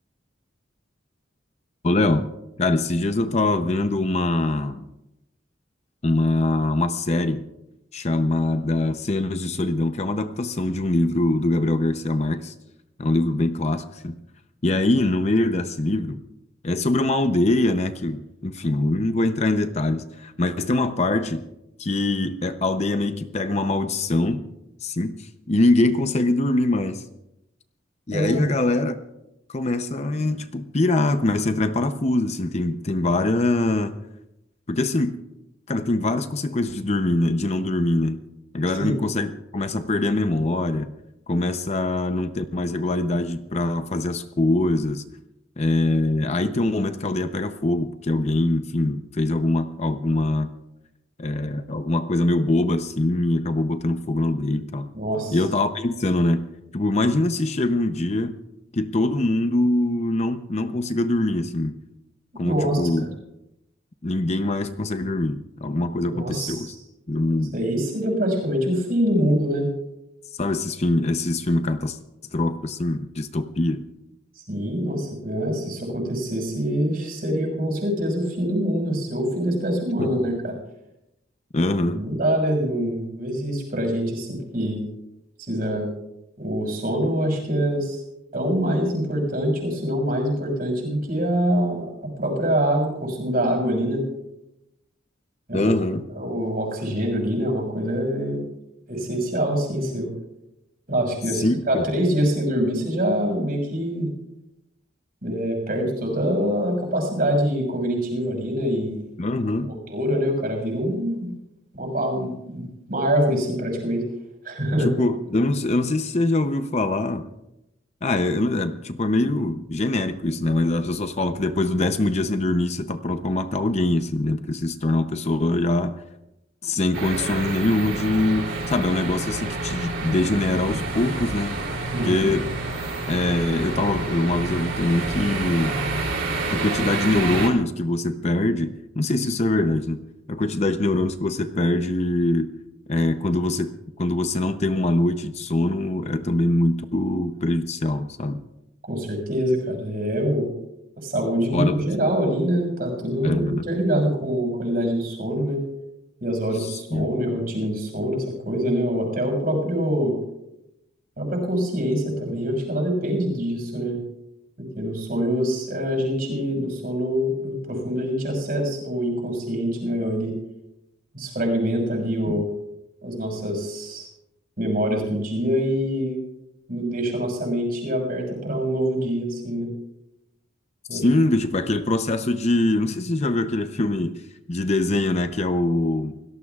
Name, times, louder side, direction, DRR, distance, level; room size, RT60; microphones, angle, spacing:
voice 1, 1.8-2.3 2.6-4.8 6.0-7.4 7.9-12.5 13.0-14.1 14.6-16.2 16.6-21.4 21.8-24.4 24.8-27.0 28.1-28.9 29.5-34.0 34.7-35.2 35.7-38.2 38.5-40.9 41.3-45.0 45.6-50.5 51.2-54.9 55.3-56.4 56.7-58.4 58.7-61.8 62.4-63.1 64.0-66.7 67.1-67.5 70.4-72.0 72.3-73.8 80.0-80.1 81.5-82.0 95.5-96.1 101.3-101.8 109.2-109.7 114.8-117.3 118.0-126.0 126.6-132.5 133.1-135.8 136.5-140.0 140.3-142.5 142.9-148.4 151.5-151.8 153.2-153.6 156.6-157.1 172.3-172.4 180.9-184.2 184.5-186.1, left 2 dB, 35° left, 9 dB, 0.7 m, -23 dB
voice 2, 28.1-28.5 38.8-39.0 54.9-55.4 62.4-62.8 66.0-66.8 67.5-69.7 74.3-80.5 81.9-84.8 85.4-85.9 86.4-88.0 88.3-94.0 95.5-95.7 96.1-98.4 98.9-100.1 100.9-104.1 105.2-109.0 109.6-111.3 111.8-114.0 114.4-114.9 131.9-132.3 148.8-150.5 151.0-155.6 156.2-160.1 161.2-164.0 164.6-170.3 171.1-172.5 173.0-174.1 174.6-176.2 176.7-179.7 180.9-181.1, equal, 50° right, 1 dB, 6.3 m, -25 dB
sound 1, 126.9-137.5, right 3 dB, 80° right, 3.1 m, -29 dB
sound 2, 130.9-136.2, equal, 65° left, 3.2 m, -38 dB
29.0 x 17.5 x 2.4 m, 0.89 s
head